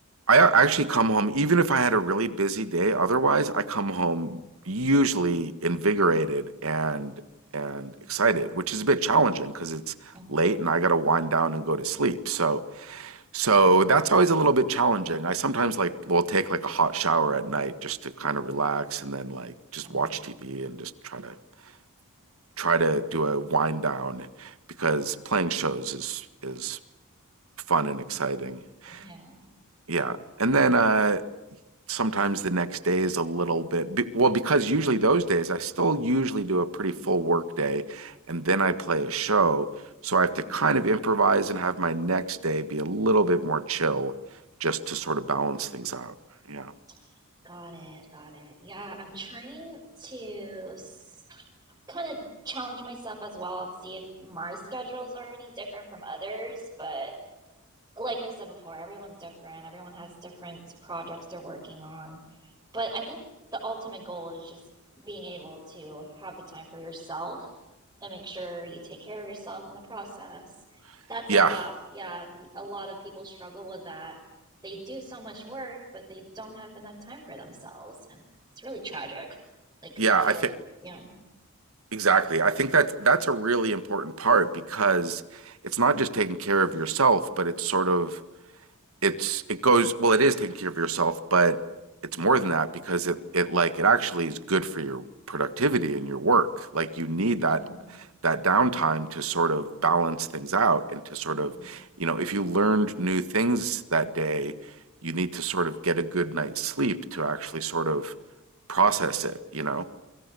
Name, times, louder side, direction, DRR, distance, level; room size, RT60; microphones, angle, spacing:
voice 1, 0.3-4.4 4.7-7.1 7.5-9.9 10.3-21.3 22.6-24.5 24.8-26.8 27.7-29.0 29.9-31.2 31.9-39.7 40.0-44.1 44.6-46.1 46.5-46.7 71.3-71.6 80.0-80.5 81.9-88.2 89.0-91.6 92.1-97.6 98.2-104.5 105.0-108.1 108.7-109.8, right 3 dB, 65° right, 12 dB, 1.6 m, -25 dB
voice 2, 19.8-20.3 28.9-29.4 40.3-40.6 46.9-47.0 47.4-51.5 51.9-57.1 58.0-63.2 63.5-64.6 65.0-67.5 68.0-70.4 70.7-70.8 71.1-74.2 74.6-78.2 78.6-79.4 79.8-80.5 80.8-81.1 97.5-97.9 101.2-101.7, right 2 dB, 15° right, -5 dB, 6.0 m, -39 dB
29.5 x 24.5 x 7.0 m, 0.98 s
head